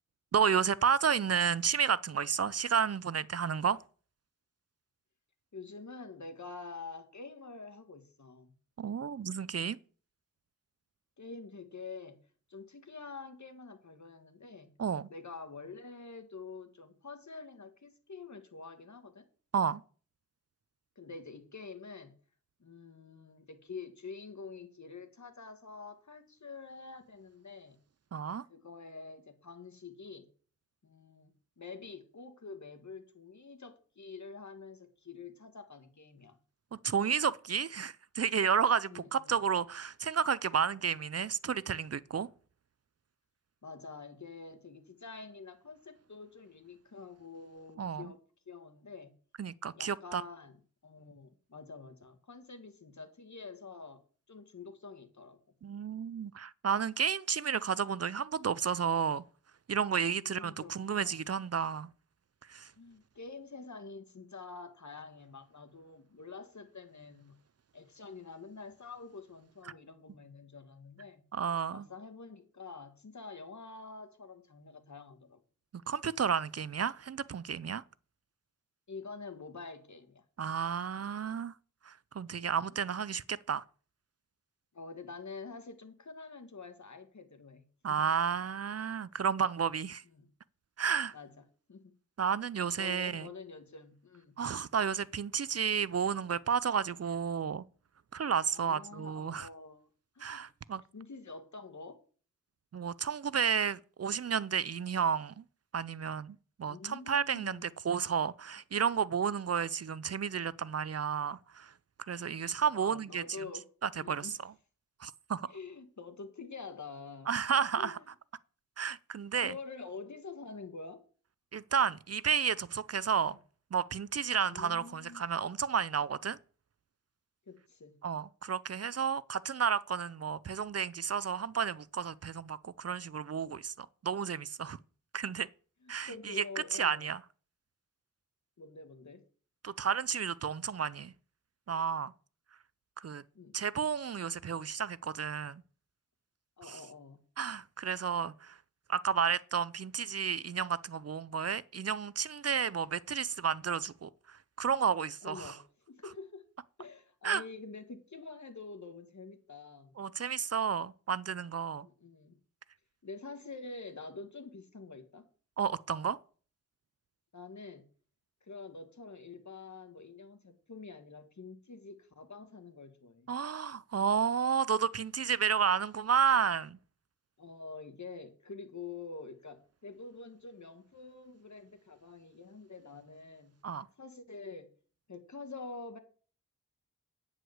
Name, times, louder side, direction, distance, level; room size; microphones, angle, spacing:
voice 1, 0.3-3.8 8.8-9.8 14.8-15.1 19.5-19.8 28.1-28.4 36.8-42.3 47.8-48.1 49.4-50.2 55.6-59.2 59.7-61.9 62.5-62.7 71.3-71.8 75.9-77.8 80.4-81.5 81.9-83.6 87.8-90.0 90.8-91.1 92.2-93.3 94.4-97.6 98.1-99.5 100.2-100.8 102.7-105.3 105.7-111.7 112.1-113.2 113.8-114.3 115.0-115.5 117.3-118.0 118.8-119.5 121.5-123.4 123.7-126.4 128.0-134.8 135.1-135.5 135.9-136.4 136.7-137.2 139.6-141.1 141.7-142.1 143.0-143.2 143.5-145.6 146.7-146.8 147.4-148.6 148.9-155.5 157.2-157.4 160.0-161.9 165.6-166.2 173.3-176.8 183.6-183.9, right 7 dB, 50° right, 0.5 m, -31 dB
voice 2, 5.5-8.5 11.2-12.2 12.5-14.7 15.1-19.3 20.9-22.1 22.6-27.8 28.5-30.3 30.8-36.4 38.9-39.4 43.6-49.1 49.7-50.6 50.8-54.0 54.3-55.4 60.2-61.2 62.8-67.4 67.7-71.2 71.7-75.4 78.9-80.2 82.3-82.9 84.7-88.1 90.1-90.3 91.1-91.3 91.7-91.9 92.8-94.3 98.5-99.9 100.1-100.5 100.9-102.0 106.7-107.8 112.6-114.3 115.5-117.3 117.7-118.0 119.4-121.0 124.5-125.2 127.5-128.0 135.8-137.1 138.6-139.3 143.3-143.6 146.6-147.2 155.2-156.5 156.8-160.0 161.8-162.4 163.0-165.2 167.3-167.9 168.4-173.3 177.4-183.6 184.0-184.7 185.1-186.0, left 4 dB, 60° left, 1.5 m, -47 dB
9.3 x 4.9 x 7.8 m
cardioid pair, 45°, 32 cm